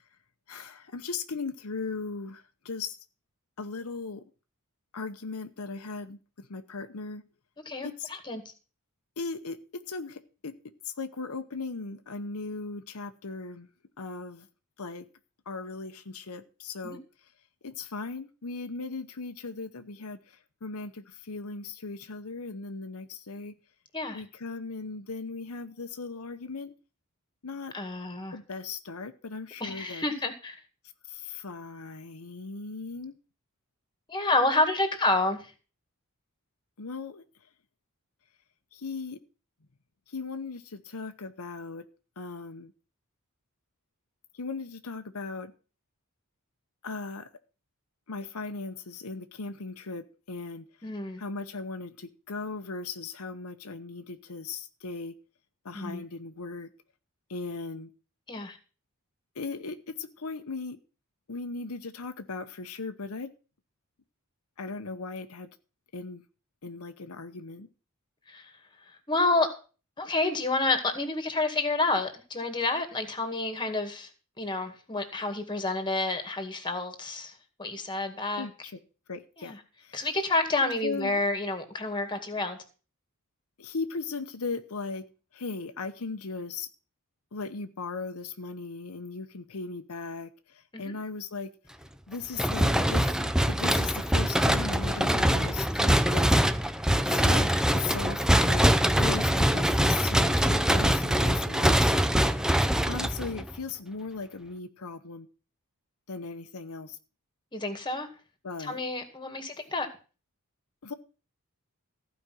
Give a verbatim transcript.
I'm just getting through just a little argument that I had with my partner. Okay, what It's happened? it, it it's okay. It, it's like we're opening a new chapter of like our relationship. Mhm. So it's fine. We admitted to each other that we had romantic feelings to each other, and then the next day Yeah. we come and then we have this little argument. Not the Uh, best start, but I'm sure that's fine. yeah, well, how did it go? Well, he he wanted to talk about um he wanted to talk about uh my finances and the camping trip and Hmm. how much I wanted to go versus how much I needed to stay Mhm. behind and work. And Yeah. it, it, it's a point we we needed to talk about for sure, but I I don't know why it had to end in like an argument. Well, okay, do you wanna let maybe we could try to figure it out. Do you wanna do that? Like, tell me kind of, you know, what how he presented it, how you felt, what you said back. Mm, sure, great, Yeah, yeah. because we could track down maybe So where, you know, kinda where it got derailed. he presented it like, "Hey, I can just let you borrow this money and you can pay me back." And Mhm. I was like, "This is the first this is the first time we've had this conversation. So it seems like there's urgency to answer these questions." And honestly, it feels more like a me problem than anything else. You think so? Tell But me what makes you think that.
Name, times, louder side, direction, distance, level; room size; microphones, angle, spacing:
voice 1, 0.5-3.0 3.6-4.2 4.9-7.2 7.8-8.1 9.2-10.5 10.8-13.7 14.0-14.5 14.8-15.0 15.5-17.0 17.6-23.5 24.1-26.7 27.4-27.7 28.3-30.0 31.1-33.1 36.8-37.2 38.7-39.2 40.1-41.9 42.2-42.7 44.3-45.5 46.8-47.3 48.1-50.7 51.2-55.1 55.6-56.7 57.3-57.9 59.3-60.8 61.3-63.3 64.6-65.5 65.9-66.2 66.6-67.7 78.4-78.8 79.1-80.1 80.8-81.2 83.6-85.1 85.3-86.7 87.3-91.5 92.1-93.2 93.5-96.3 97.0-101.9 102.9-105.3 106.1-107.0 108.4-108.8 110.8-110.9, left 4 dB, 85° left, 0.9 m, -38 dB
voice 2, 7.7-8.4 16.8-17.0 23.9-24.2 27.7-28.3 29.6-30.6 34.1-35.5 50.8-51.2 55.7-56.0 58.3-58.6 68.3-68.5 69.1-69.5 70.0-74.1 74.4-77.3 77.6-78.5 79.5-79.6 79.9-82.6 90.7-90.9 99.1-99.6 107.5-108.1 108.6-109.9, left 2 dB, 20° left, 2.0 m, -29 dB
sound 1, 92.4-103.6, equal, 5° right, 0.6 m, -24 dB
15.0 x 5.2 x 7.6 m
head